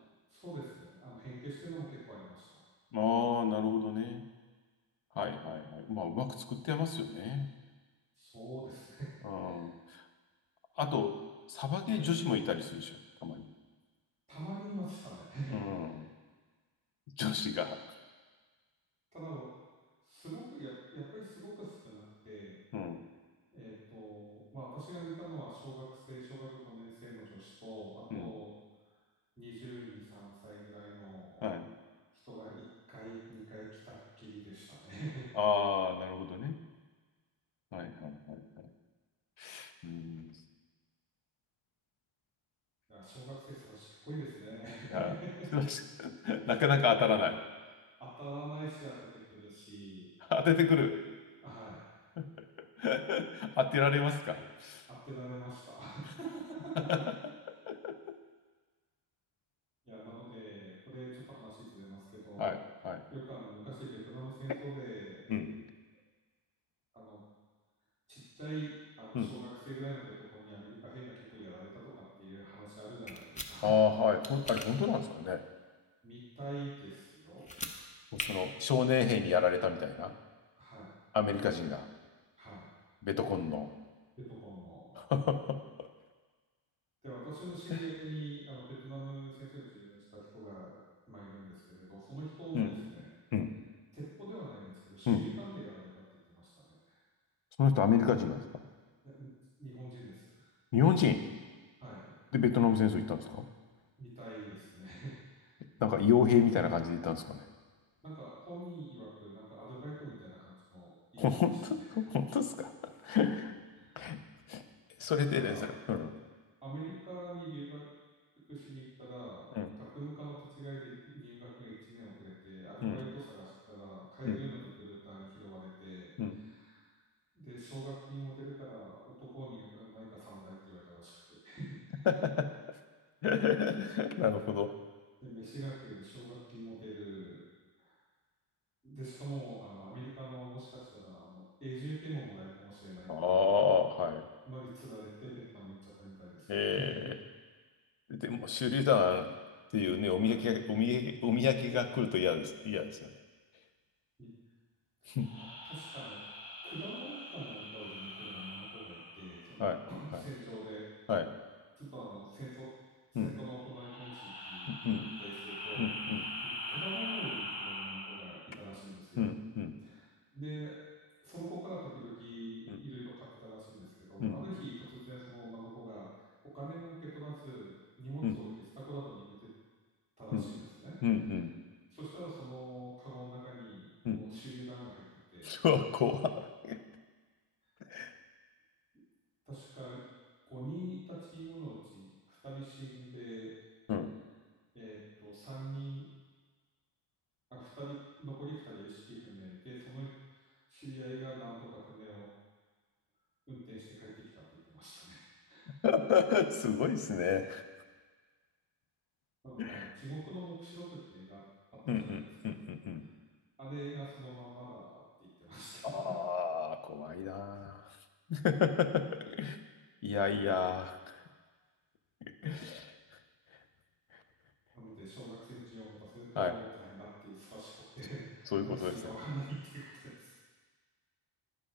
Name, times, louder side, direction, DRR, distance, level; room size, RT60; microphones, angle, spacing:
voice 1, 0.3-2.6 8.2-9.1 9.4-9.7 11.9-12.1 14.3-16.0 19.1-19.5 20.0-22.6 23.5-28.5 29.4-31.4 32.2-35.3 42.9-45.5 48.0-50.1 51.4-51.8 54.9-57.0 59.8-62.6 63.1-65.2 66.9-67.2 68.1-73.7 76.0-77.4 80.6-80.9 82.4-82.6 84.2-85.0 87.0-90.8 91.1-93.1 93.9-96.0 96.3-97.0 99.0-99.3 99.6-100.5 101.8-102.1 104.0-105.6 108.0-112.0 113.8-113.9 115.3-115.6 116.6-117.9 118.5-126.9 127.3-132.2 135.2-137.4 137.8-138.0 138.8-143.7 144.5-147.1 150.2-150.4 151.7-151.8 154.2-154.3 155.6-156.2 156.6-160.8 161.8-162.7 163.1-169.2 169.8-170.1 170.3-170.7 171.2-179.5 180.2-181.0 181.9-185.0 185.3-185.6 189.5-190.1 190.5-193.5 194.7-196.1 197.5-200.1 200.4-202.3 203.5-205.7 209.4-211.4 211.7-212.2 212.4-212.6 213.0-213.1 213.6-216.2 224.7-230.4, right 1 dB, 15° right, -8 dB, 2.4 m, -46 dB
voice 2, 2.9-4.2 5.2-7.5 9.2-10.0 10.8-11.2 11.5-13.5 15.5-16.1 17.2-17.8 22.7-23.0 28.1-28.3 31.4-31.7 35.4-36.6 37.7-38.4 39.4-40.4 44.9-45.1 45.5-47.4 50.3-51.0 52.2-52.3 52.8-54.8 56.9-57.0 57.7-58.2 62.4-62.6 62.8-63.0 65.3-65.5 69.1-69.3 73.6-75.4 78.1-80.1 81.1-81.9 83.0-83.7 85.0-85.9 87.7-87.8 92.5-92.7 93.3-93.5 95.1-95.2 97.6-98.6 100.7-101.2 102.3-103.4 105.8-107.4 111.2-112.7 113.0-113.6 114.0-114.2 114.5-114.6 115.0-116.1 119.6-119.7 122.8-123.0 124.2-124.4 126.2-126.3 132.1-132.5 133.2-134.7 143.1-144.2 146.5-147.2 148.1-149.4 149.7-153.1 155.1-155.3 159.6-159.8 160.1-160.2 161.1-161.3 163.1-163.3 164.7-165.1 165.8-166.3 169.2-169.7 172.7-172.8 174.2-174.4 178.2-178.4 180.3-180.5 181.0-181.5 184.0-184.2 185.4-186.8 187.9-188.1 193.9-194.1 205.8-207.6 209.6-209.9 211.9-213.0 215.8-217.8 218.3-219.6 220.0-221.2 222.4-222.9 226.4-226.5 228.5-229.0, left 7 dB, 90° left, 9 dB, 0.8 m, -31 dB
sound 1, 73.1-73.5 74.2-74.7 77.4-77.7 78.1-78.3, left 1 dB, 15° left, 0.6 m, -39 dB
sound 2, 155.2-159.9 163.7-168.5, left 1 dB, 55° left, 1.6 m, -43 dB
10.0 x 7.6 x 5.0 m, 1.4 s
wide cardioid pair, 150°, 46 cm